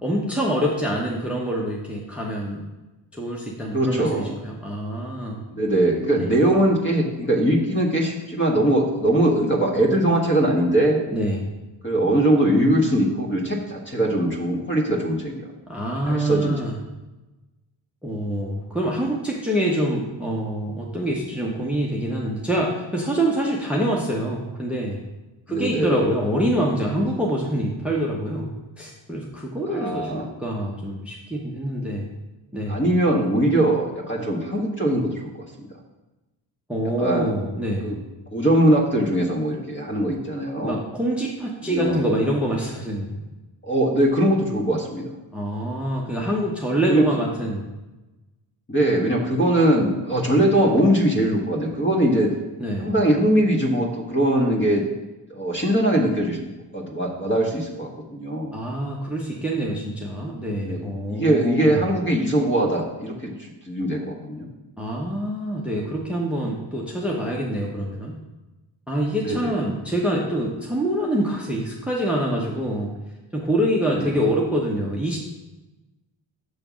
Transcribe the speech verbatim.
엄청 어렵지 않은 그런 걸로 이렇게 가면 좋을 수 있다는 그런 그렇죠. 말씀이신가요? 아. 네네. 그러니까 네. 내용은 꽤 그러니까 읽기는 꽤 쉽지만 너무 너무 그러니까 막 애들 동화책은 아닌데 네. 그 어느 정도 읽을 수는 있고 그리고 책 자체가 좀 좋은 퀄리티가 좋은 책이에요. 잘 써진 책. 아. 어 그럼 한국 책 중에 좀 어 어떤 게 있을지 좀 고민이 되긴 하는데 제가 그 서점 사실 다녀왔어요. 근데 그게 있더라고요. 네네. 어린 왕자 한국어 버전이 팔더라고요. 그래서 그거를 사 아. 줄까 좀 싶긴 했는데 네. 아니면 오히려 약간 좀 한국적인 것도 좋을 것 같습니다. 약간 어 네. 그 고전 문학들 중에서 뭐 이렇게 하는 거 있잖아요. 막 콩쥐팥쥐 같은 거 막 뭐 이런 거 말씀하시는 어 네 그런 것도 좋을 것 같습니다. 아 그러니까 한국 왜냐면 전래동화 그 같은 네. 왜냐면 그거는 어 전래동화 모음집이 제일 좋을 것 같네요. 그거는 인제 네. 상당히 흥미 위주고 또 그런 게 어 신선하게 느껴질 수 와 와 와닿을 수 있을 것 같거든요. 아 그럴 수 있겠네요 진짜. 네. 네. 이게 이게 어. 한국의 이솝우화다 이렇게 주 들으면 될 것 같거든요. 아 네. 그렇게 한번 또 찾아봐야겠네요 그러면. 아 이게 네네. 참 제가 또 선물하는 것에 익숙하지가 않아 가지고 좀 고르기가 되게 어렵거든요. 이시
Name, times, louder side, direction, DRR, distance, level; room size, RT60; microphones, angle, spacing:
voice 1, 0.0-2.6 3.1-5.4 6.1-6.3 11.1-11.5 15.7-16.7 18.0-25.0 25.5-32.1 32.5-32.8 36.7-37.9 40.6-43.3 45.3-47.7 52.6-52.9 58.5-61.9 64.8-68.2 68.9-72.9 73.3-75.2, right 1 dB, 5° right, -2 dB, 0.9 m, -25 dB
voice 2, 3.7-4.3 5.5-11.0 11.8-15.5 16.1-16.5 25.5-26.0 29.7-30.3 32.7-35.3 35.6-35.7 37.0-37.3 37.8-38.0 38.3-40.8 41.6-42.0 43.6-45.0 46.9-47.1 48.7-52.3 52.8-54.9 55.3-56.4 56.7-58.5 60.7-60.8 61.1-64.5 69.2-69.6 73.9-74.2, right 1 dB, 25° left, 0 dB, 1.5 m, -21 dB
7.0 x 3.3 x 6.2 m, 1.1 s
cardioid pair, 85°, 45 cm